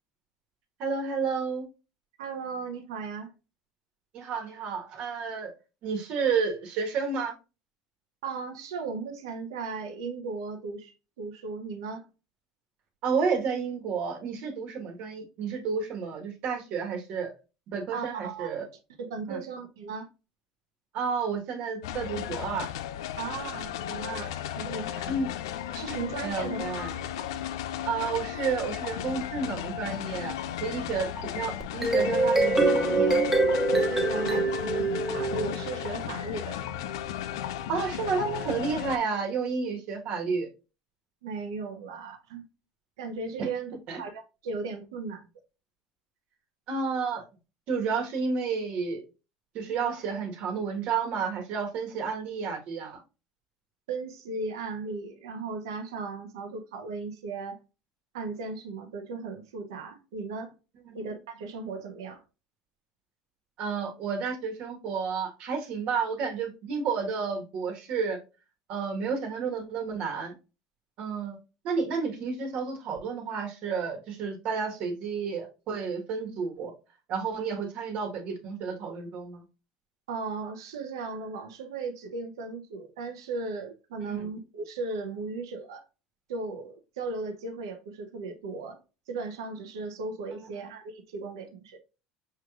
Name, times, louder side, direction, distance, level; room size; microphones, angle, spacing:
voice 1, 0.8-1.7 4.1-5.5 5.8-7.3 13.0-17.3 17.7-18.7 19.3-19.4 20.9-22.7 25.1-25.3 25.9-26.9 27.8-33.2 37.7-40.5 43.4-43.5 43.9-44.0 46.7-47.2 47.7-49.0 49.5-53.0 60.8-61.0 63.6-68.2 68.7-70.3 71.0-71.4 71.6-76.7 77.1-79.4 84.0-84.3, right 5 dB, 60° right, 1.3 m, -31 dB
voice 2, 2.2-3.3 8.2-12.0 17.9-18.5 19.0-20.1 23.2-25.1 25.7-26.6 33.9-36.6 41.2-42.4 43.0-45.2 53.9-57.6 58.1-60.5 60.9-62.2 80.1-85.8 86.3-88.8 89.1-91.8, right 4 dB, 90° right, 0.8 m, -36 dB
sound 1, 21.8-39.0, left 10 dB, 85° left, 0.3 m, -35 dB
sound 2, 31.6-36.0, right 3 dB, 10° right, 1.0 m, -25 dB
5.6 x 3.1 x 2.4 m
supercardioid pair, 95°, 2 cm